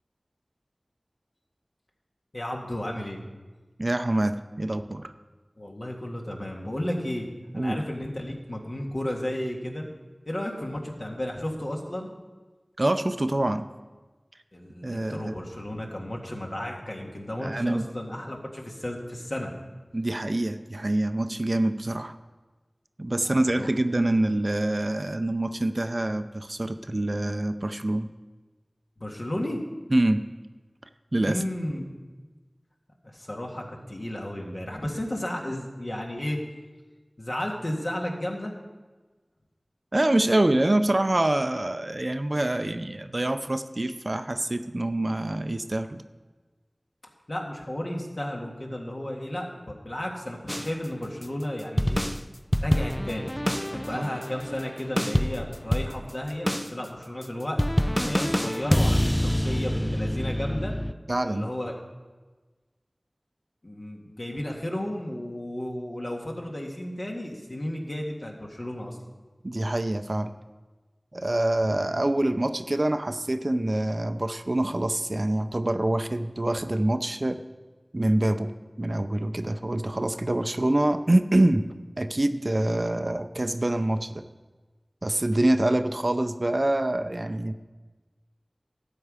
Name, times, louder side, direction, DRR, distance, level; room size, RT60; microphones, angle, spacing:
voice 1, 2.3-3.2 5.6-7.3 7.5-9.8 10.3-12.1 14.5-19.5 23.2-23.7 29.0-29.6 31.2-31.9 32.2-32.3 33.0-36.4 37.2-38.5 47.3-52.0 52.6-57.6 58.0-60.7 61.3-61.7 63.6-69.0, left 1 dB, 55° left, 0 dB, 1.8 m, -33 dB
voice 2, 3.8-5.1 7.5-7.8 12.8-13.7 14.8-15.3 17.4-17.9 19.9-22.1 23.0-28.1 29.9-30.2 31.1-31.4 39.9-46.0 53.9-54.1 61.1-61.5 69.4-70.3 71.1-77.4 77.9-78.5 78.8-81.7 82.0-84.2 85.0-87.5, right 1 dB, 50° right, 10 dB, 0.5 m, -25 dB
sound 1, 50.5-50.7 51.2-51.3 51.8-56.2 56.5-56.7 57.2-57.3 57.6-60.9, equal, 15° left, 0.4 m, -26 dB
12.5 x 7.7 x 5.0 m, 1.3 s
wide cardioid pair, 40°, 0 cm